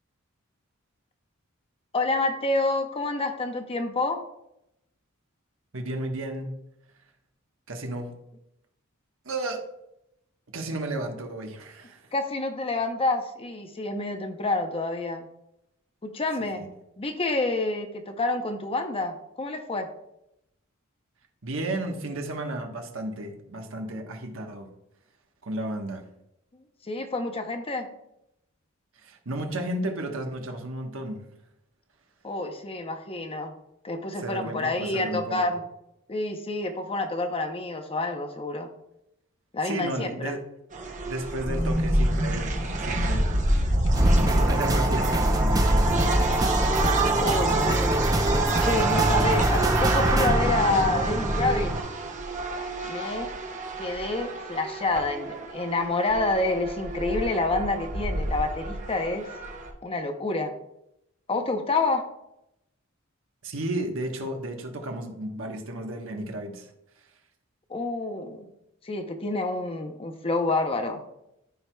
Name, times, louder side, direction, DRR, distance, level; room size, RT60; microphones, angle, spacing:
voice 1, 1.9-4.2 12.1-15.3 16.0-16.6 17.0-19.9 26.9-27.9 32.2-33.5 33.8-35.6 36.1-38.7 39.5-40.3 47.2-48.0 48.6-51.7 52.8-53.3 53.8-59.3 59.8-60.5 61.3-62.0 67.7-68.5 68.8-71.0, left 2 dB, 25° left, 6 dB, 0.7 m, -28 dB
voice 2, 5.7-6.5 7.7-8.1 9.2-9.6 10.5-12.0 16.6-16.7 21.4-24.7 25.4-26.0 29.0-31.3 34.1-35.6 39.6-40.4 41.1-43.5 44.3-46.0 63.4-66.7, right 1 dB, 65° right, 3 dB, 1.2 m, -33 dB
sound 1, 40.7-59.7, right 1 dB, 35° right, 1.0 m, -27 dB
sound 2, 43.9-51.8, right 1 dB, 15° right, 0.6 m, -25 dB
14.0 x 4.6 x 2.3 m, 0.83 s
head